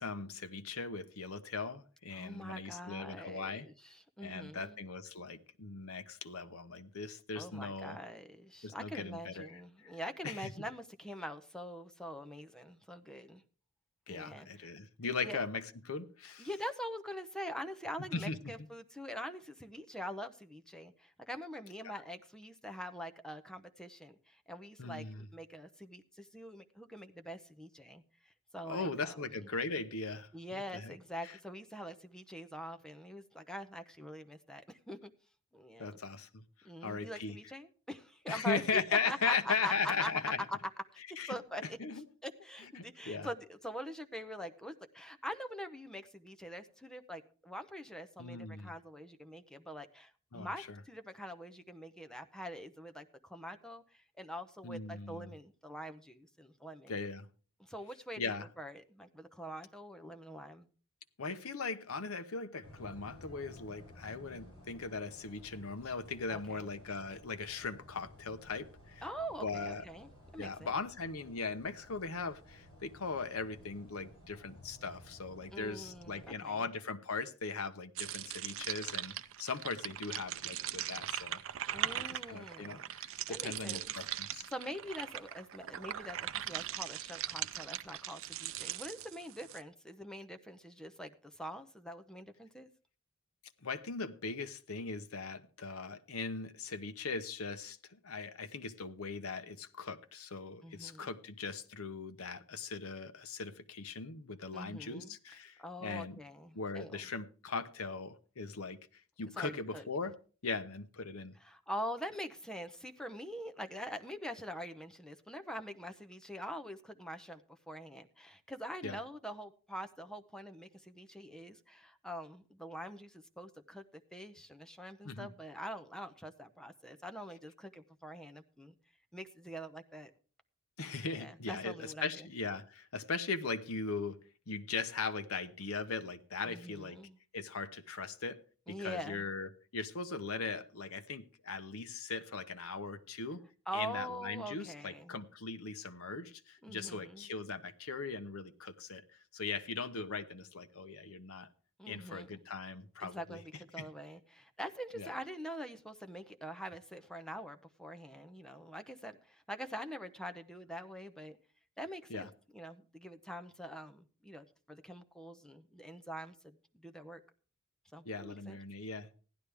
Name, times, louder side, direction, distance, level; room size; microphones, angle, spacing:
voice 1, 0.0-3.7 4.2-8.0 8.6-9.9 10.2-10.5 14.1-16.5 18.1-18.5 24.8-25.3 28.6-30.9 31.2-31.4 35.8-36.4 36.8-37.4 38.3-40.4 41.2-41.4 41.8-42.0 42.8-43.3 48.2-48.7 50.3-50.7 54.6-55.3 56.9-57.3 58.2-58.5 61.2-69.0 69.4-69.8 70.4-81.4 81.9-84.5 93.6-106.2 106.5-108.8 109.2-110.2 110.4-111.4 118.8-119.0 125.0-125.3 130.8-137.0 137.3-138.4 138.7-143.4 143.7-149.0 149.3-151.5 151.9-153.4 153.8-153.9 155.0-155.1 162.1-162.3 168.0-169.1, left 4 dB, 75° left, 0.9 m, -39 dB
voice 2, 2.1-4.8 7.4-13.4 14.1-14.7 15.2-15.4 16.4-29.5 30.3-35.1 35.5-36.0 36.6-38.8 39.1-40.1 40.5-40.6 40.9-41.0 41.3-41.8 42.2-57.0 57.6-60.7 66.3-66.7 69.0-70.7 75.5-76.7 81.7-82.9 83.3-83.9 84.5-92.7 100.6-101.1 104.5-105.2 105.6-107.0 109.3-109.8 111.4-123.8 124.1-128.7 129.1-130.1 131.1-132.3 136.4-137.2 138.7-139.3 143.7-145.2 146.6-147.3 151.8-152.4 153.0-161.4 161.8-167.2 167.9-168.6, equal, 5° left, 0.8 m, -45 dB
sound 1, 62.6-76.3, equal, 25° left, 7.2 m, -56 dB
sound 2, 78.0-89.6, right 12 dB, 65° right, 0.6 m, -40 dB
15.5 x 11.0 x 3.4 m
head